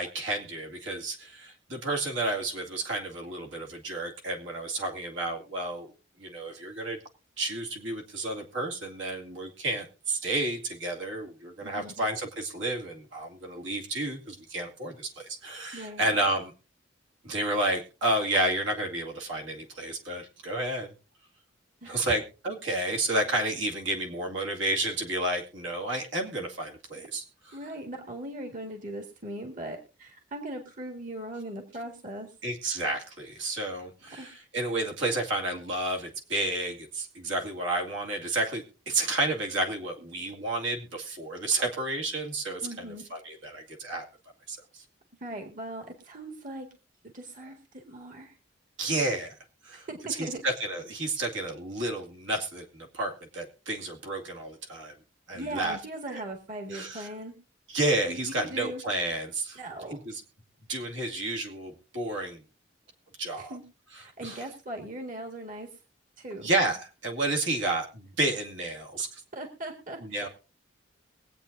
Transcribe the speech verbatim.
I can do it because the person that I was with was kind of a little bit of a jerk. And when I was talking about, well, you know, if you're going to choose to be with this other person, then we can't stay together. We're going to have to find someplace to live. And I'm going to leave too because we can't afford this place. Right. And um, they were like, oh, yeah, you're not going to be able to find any place, but go ahead. I was like, okay. So that kind of even gave me more motivation to be like, no, I am going to find a place. Right. Not only are you going to do this to me, but I'm going to prove you wrong in the process. Exactly. So Yeah. in a way, the place I found I love, it's big, it's exactly what I wanted. It's actually it's kind of exactly what we wanted before the separation. So it's kind of hmm funny that I get to have it by myself. Right. Well, it sounds like you deserved it more. Yeah. Because he's stuck in a he's stuck in a little nothing apartment that things are broken all the time. And Yeah, he laughing. doesn't have a five year plan Yeah, like he's you got no do. plans. He's No. just doing his usual boring job. And guess what? Your nails are nice too. Yeah. And what has he got? Bitten nails. Yep.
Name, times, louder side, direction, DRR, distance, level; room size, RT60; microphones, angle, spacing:
voice 1, 0.0-5.9 6.2-7.0 7.4-16.5 17.2-20.9 21.8-27.6 32.4-44.0 44.5-44.8 48.8-49.3 49.6-49.9 50.2-54.9 55.3-55.8 56.1-56.2 56.7-57.1 57.7-59.6 59.9-60.2 60.7-62.4 63.2-63.6 64.2-64.4 66.4-69.2 70.0-70.3, right 2 dB, 70° right, 1 dB, 2.3 m, -31 dB
voice 2, 11.6-11.9 15.7-16.0 21.8-22.0 27.5-32.3 34.1-34.3 42.6-43.1 45.2-46.7 47.1-48.3 49.7-50.4 55.3-57.3 58.1-58.8 59.6-60.0 63.4-63.6 63.9-65.7 66.2-66.5 69.3-70.3, right 1 dB, 40° right, 3 dB, 1.8 m, -39 dB
22.5 x 8.5 x 2.6 m, 0.33 s
head